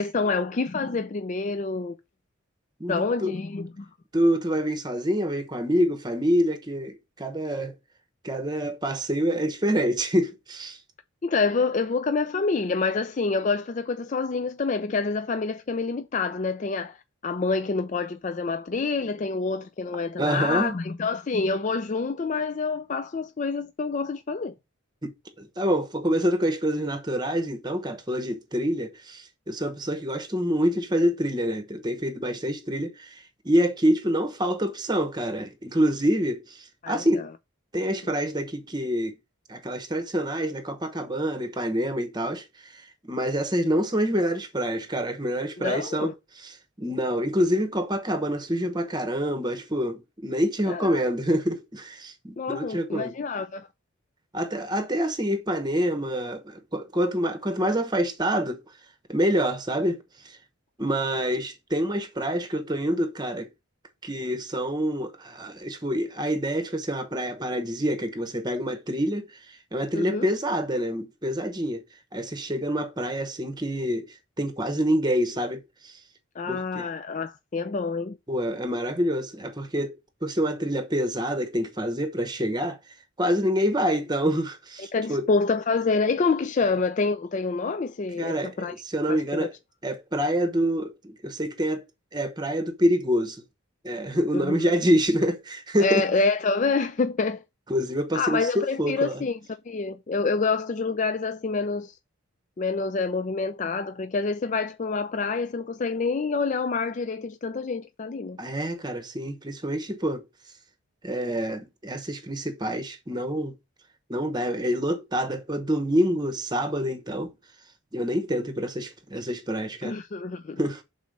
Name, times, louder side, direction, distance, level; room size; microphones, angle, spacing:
voice 1, 0.0-2.0 2.9-3.9 11.2-17.0 17.2-24.5 36.8-37.3 45.6-46.1 50.7-51.0 52.4-53.7 69.9-70.3 76.4-78.2 84.9-88.7 89.1-89.5 94.3-94.6 95.8-97.4 98.1-99.4 99.7-101.9 102.6-108.4 119.8-120.6, left 4 dB, 35° left, 0.4 m, -27 dB
voice 2, 2.8-3.4 4.1-7.7 8.2-10.8 20.2-20.8 25.0-25.1 25.4-37.2 37.7-39.2 39.5-46.1 46.4-53.1 54.3-58.6 59.1-60.0 60.2-60.4 60.8-63.5 64.0-71.8 72.1-76.0 76.5-76.8 78.3-79.9 80.2-82.8 83.2-85.3 88.2-89.5 89.8-91.8 92.1-93.4 93.8-96.0 97.7-99.2 108.4-110.2 111.0-113.5 114.1-117.3 117.9-120.0 120.6-120.8, equal, 20° right, 0.9 m, -26 dB
6.1 x 4.2 x 5.2 m
head